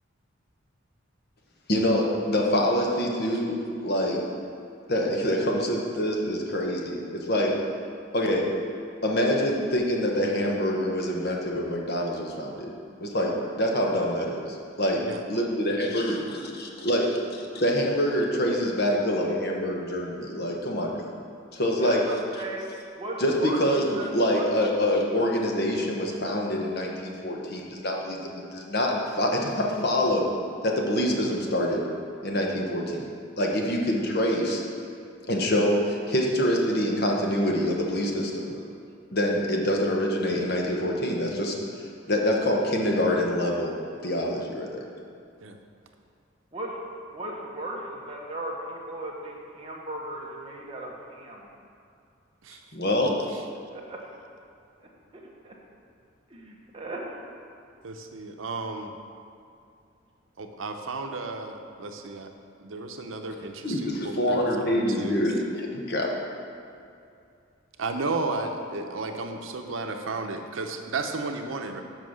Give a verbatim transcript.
You know, the fallacy too, like, that that comes with this is crazy. It's like, okay, imagine thinking that the hamburger was invented when McDonald's was founded. It's like, that's how dumb that is. Like, Yeah. literally, the hamburger like, the hamburger traces back to, like, hamburger Germany, like, come on now. So it's like, just because, like, a a organization was founded in nineteen fourteen does not believe does not fo it does not follow that the belief system started in nineteen fourteen. Like, if you can trace and show historicity and continuity of the belief system, then it doesn't originate in nineteen fourteen. That's just that that's called kindergarten level theology right there. Yeah. What's what's worse is that there are people that think hamburger is made out of ham. Well, let's see. Um, oh, I found a. Let's see. I, there was another interesting. four hundred pages here. God. I know. I it, like. I'm so glad I found it because that's the one you wanted, right?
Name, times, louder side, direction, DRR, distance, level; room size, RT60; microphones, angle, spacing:
voice 1, 1.7-4.2 4.9-7.6 8.1-8.5 9.0-12.7 13.0-14.5 14.8-15.0 15.3-16.2 16.8-21.1 21.5-22.0 23.2-30.3 30.6-31.8 32.2-33.0 33.4-34.6 35.3-38.5 39.1-41.6 42.1-43.7 44.0-44.8 52.7-53.1 63.6-66.1, equal, 55° left, 0 dB, 1.1 m, -25 dB
voice 2, 21.8-22.7 23.0-24.1 24.3-24.8 46.5-46.8 47.1-51.5 53.7-54.0 55.1-55.6 56.3-57.0, right 1 dB, 30° right, -3 dB, 1.2 m, -36 dB
voice 3, 57.8-59.0 60.4-62.3 62.6-65.3 67.8-71.8, right 3 dB, 90° right, 5 dB, 0.7 m, -33 dB
7.5 x 5.4 x 6.4 m, 2.5 s
head